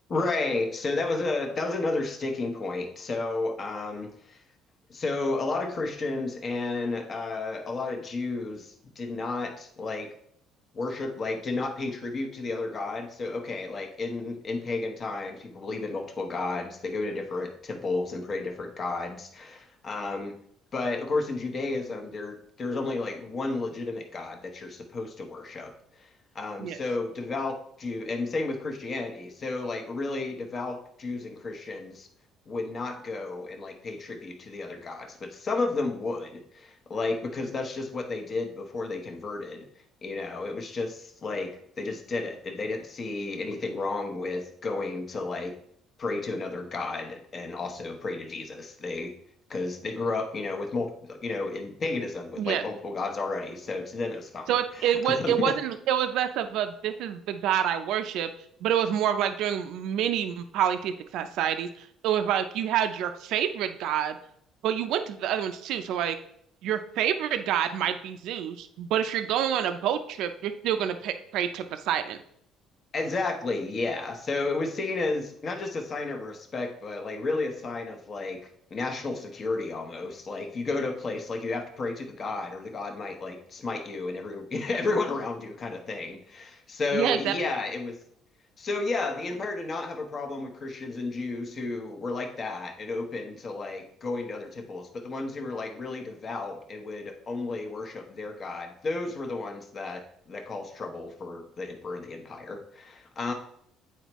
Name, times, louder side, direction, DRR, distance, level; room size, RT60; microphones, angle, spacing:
voice 1, 0.1-4.4 4.9-10.1 10.7-20.3 20.7-25.7 26.0-26.1 26.3-32.1 32.5-39.7 40.0-45.6 46.0-49.1 49.5-54.5 54.8-55.5 72.9-78.4 78.7-87.9 88.6-103.3, left 3 dB, 30° left, 4 dB, 0.9 m, -32 dB
voice 2, 54.5-58.3 58.6-64.2 64.6-66.2 66.6-72.2 86.9-87.3, right 9 dB, 70° right, 9 dB, 0.5 m, -27 dB
9.1 x 4.4 x 3.0 m, 0.68 s
cardioid pair, 145°, 0 cm